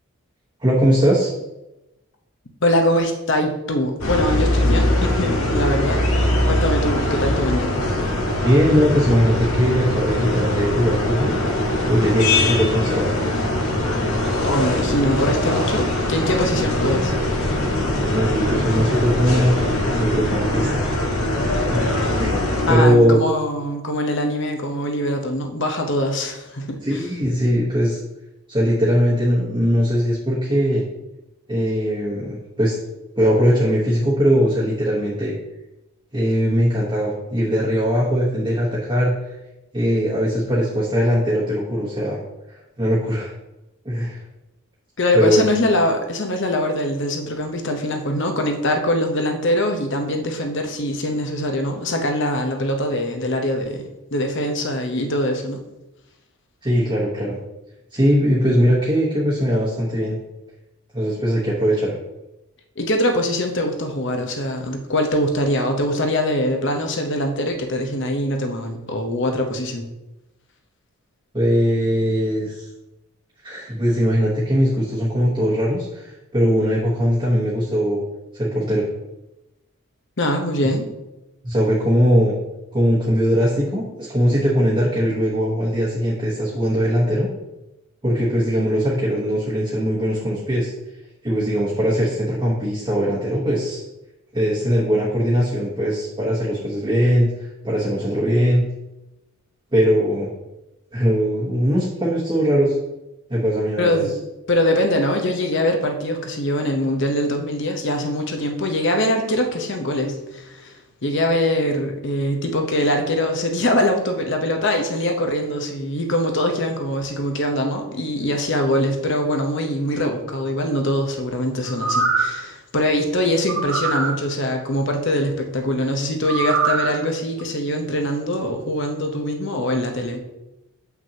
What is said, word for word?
Hola, ¿cómo estás? Hola, ¿cómo estás tú? Bueno, yo estoy bien, la verdad. Cuéntame tú, ¿qué tal tu mañana? Bien, no, pues imagínate que acabo de llegar de jugar fútbol. Hoy llegué súper cansado. Hola, y me mejoraste mucho. ¿Qué, ¿En qué posición juegas? Eh, yo soy más como mediocampista. Ah, Pero como, como en el anime, como Liberator, ¿no? Baja todas. sí, sí, pues, o sea, literalmente no, no sé si es porque, eh, pues, puedo aprovechar mi físico, pero, o sea, literalmente eh, me encanta ir de arriba abajo, defender, atacar. Eh, a veces parezco hasta delantero, te lo juro, o sea, una locura. Claro, Pero pues esa no bueno. es la, lab- esa no es la labor del, del centrocampista al final, pues, ¿no? Conectar con los delanteros y también defender si, si es necesario, ¿no? Sacar la, la pelota de- del área de, de defensa y todo eso, ¿no? Sí, claro, claro. Sí, y pues mira que, que pues me va bastante bien. Entonces pues hay que aprovechar. ¿Y qué otra posición te gusta jugar? O sea, ¿cuál te gustaría? ¿O te gustaría de, de plano ser delantero y que te dejen ahí y no te muevan? ¿O u otra posición? Pues, pues imagínate que mis gustos son como todos raros, pero hubo una época donde también me gustó ser portero. Ah, muy bien. O sea, fue como, como un cambio drástico. Es como si te ponen de arquero y luego al día siguiente estás jugando delantero, porque pues digamos los arqueros no suelen ser muy buenos con los pies. Y pues digamos para ser centrocampista o delantero, pues debes tener buena coordinación pues para hacer los pases bien, para hacer un centro bien, pero, pero unos cambios todos raros me pasa a mí a Pero, veces. pero depende, ¿no? Yo llegué a ver partidos que se llevan en el Mundial del dos mil diez, ya hace mucho tiempo. Llegué a ver arqueros que hacían goles. Llegué a ver eh, tipo que el arquero se tiraba la, auto- la pelota y salía corriendo así, y como todos quedan como así como que onda, ¿no? Y, y hacía goles, pero bueno, muy, muy rebuscado. Igual no todos seguramente son así. Pero he visto y eso impresiona mucho, o sea, como parte del espectáculo. No sé si tú llegaste a ver algo así que se lleva entrenando o jugando tú mismo o en la tele.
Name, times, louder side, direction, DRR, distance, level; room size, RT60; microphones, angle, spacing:
voice 1, 0.6-1.3 8.4-11.3 11.9-13.1 18.1-19.5 19.9-20.8 21.4-21.8 22.2-23.2 26.8-28.0 28.5-30.8 31.5-32.7 33.2-35.3 36.1-39.1 39.7-42.2 42.5-43.3 43.8-44.2 45.1-45.4 56.6-57.4 57.9-60.2 60.9-61.9 71.3-72.7 73.4-78.0 78.3-78.9 81.4-82.3 82.7-87.3 88.0-90.7 91.2-93.8 94.3-97.3 97.6-98.6 99.7-100.3 100.9-102.8 103.3-104.0, equal, 20° right, -6 dB, 1.1 m, -20 dB
voice 2, 2.6-6.0 6.5-7.8 14.4-17.2 22.6-27.0 45.0-53.8 54.1-55.6 62.8-69.8 80.2-80.9 103.8-104.1 104.5-130.2, left 1 dB, 55° left, 4 dB, 0.9 m, -22 dB
sound 1, 4.0-22.7, left 1 dB, 75° left, 1.5 m, -21 dB
sound 2, 121.7-122.4 123.5-124.1 126.2-126.9 127.4-127.5, right 4 dB, 80° right, 0.8 m, -22 dB
7.5 x 5.8 x 2.8 m, 0.95 s
head